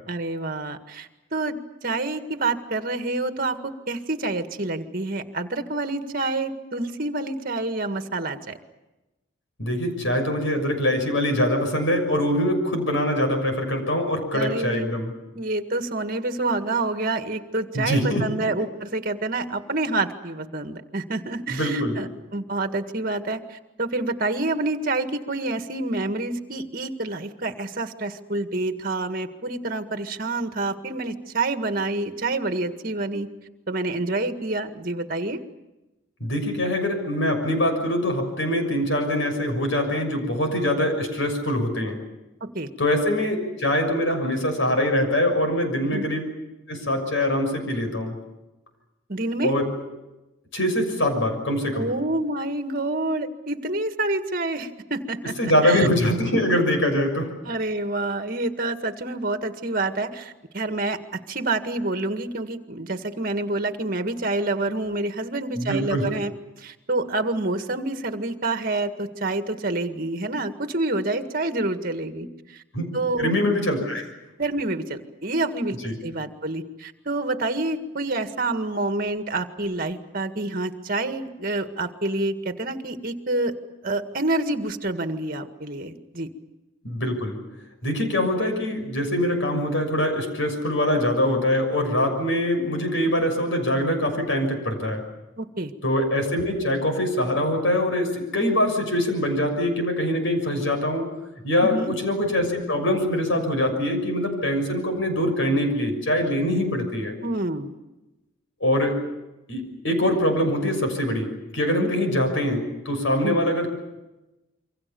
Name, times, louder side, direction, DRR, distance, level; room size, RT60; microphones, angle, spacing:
voice 1, 0.1-8.6 14.3-15.0 15.4-33.3 33.7-35.4 42.4-42.7 45.9-46.1 49.1-49.5 51.7-55.9 57.5-66.3 66.6-72.3 72.5-72.6 72.9-73.3 74.4-83.5 83.8-86.3 95.4-95.7 101.6-101.9 107.2-107.7 111.8-112.0 113.2-113.4, right 2 dB, 45° right, 8 dB, 1.9 m, -28 dB
voice 2, 9.6-15.1 17.7-18.3 21.5-22.0 36.2-42.0 42.8-46.2 46.7-48.1 49.4-49.6 50.5-51.9 55.2-57.3 65.5-66.0 72.7-72.8 73.2-74.1 75.8-75.9 86.8-87.3 87.8-95.0 95.8-101.1 101.4-107.2 108.6-108.9 109.5-113.7, left 1 dB, 65° left, 5 dB, 6.4 m, -23 dB
27.5 x 24.5 x 7.0 m, 1.0 s
head